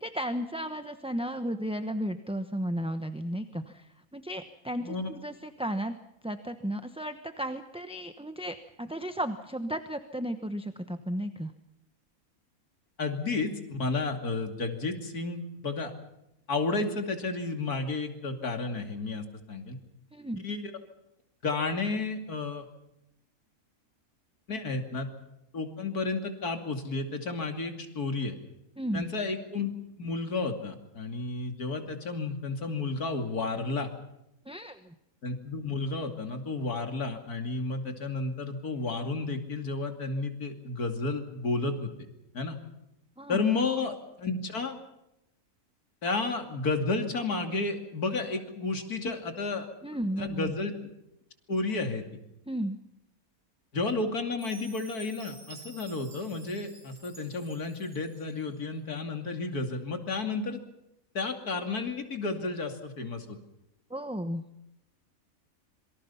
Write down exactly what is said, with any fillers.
ते त्यांचा आवाज असा ना हृदयाला भेटतो असं म्हणावं लागेल नाही का? म्हणजे त्यांचे सूर जसे कानात जातात ना, असं वाटतं काहीतरी म्हणजे आता जे शब शब्दात व्यक्त नाही करू शकत आपण नाही का? अगदीच मला अ, जगजीत सिंग बघा आवडायचं त्याच्या री मागे एक कारण आहे. मी असं सांगेन, हं. की अ, गाणे अ गाणी आहेत ना, लोकांपर्यंत का पोहोचली आहे त्याच्या मागे एक स्टोरी आहे. हं. त्यांचा एकूण मुलगा होता आणि जेव्हा त्याच्या त्यांचा मुलगा वारला हं. त्यांचा जो मुलगा होता ना, तो वारला आणि मग त्याच्यानंतर तो वारून देखील जेव्हा त्यांनी ते गझल बोलत होते, है ना? तर हां. मग त्यांच्या त्या गझलच्या मागे बघा एक गोष्टीच्या आता त्या हं. गझलची स्टोरी आहे ती. हं. जेव्हा लोकांना माहिती पडलं आईला असं झालं होतं, म्हणजे असं त्यांच्या मुलांची डेथ झाली होती आणि त्यानंतर ही गझल. मग त्यानंतर त्या कारणाने ती गझल जास्त फेमस होती. हो.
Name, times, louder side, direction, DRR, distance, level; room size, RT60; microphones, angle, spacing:
voice 1, 0.0-5.9 6.2-11.5 20.1-20.4 28.8-29.1 34.5-34.9 43.2-43.4 49.0-49.2 49.8-50.5 52.5-52.8 63.9-64.4, equal, 5° right, 8 dB, 0.8 m, -34 dB
voice 2, 4.8-5.1 13.0-15.9 16.5-19.8 20.4-20.7 21.4-22.7 24.5-25.1 25.5-28.4 28.9-29.7 30.0-33.9 35.2-41.9 42.3-42.6 43.3-44.7 46.0-49.7 50.2-50.7 51.5-52.0 53.7-60.6 61.1-63.4, left 3 dB, 85° left, 5 dB, 3.2 m, -32 dB
Chime, 54.4-58.5, right 3 dB, 80° right, 5.4 m, -51 dB
26.5 x 24.0 x 5.7 m, 0.86 s
omnidirectional pair, 1.6 m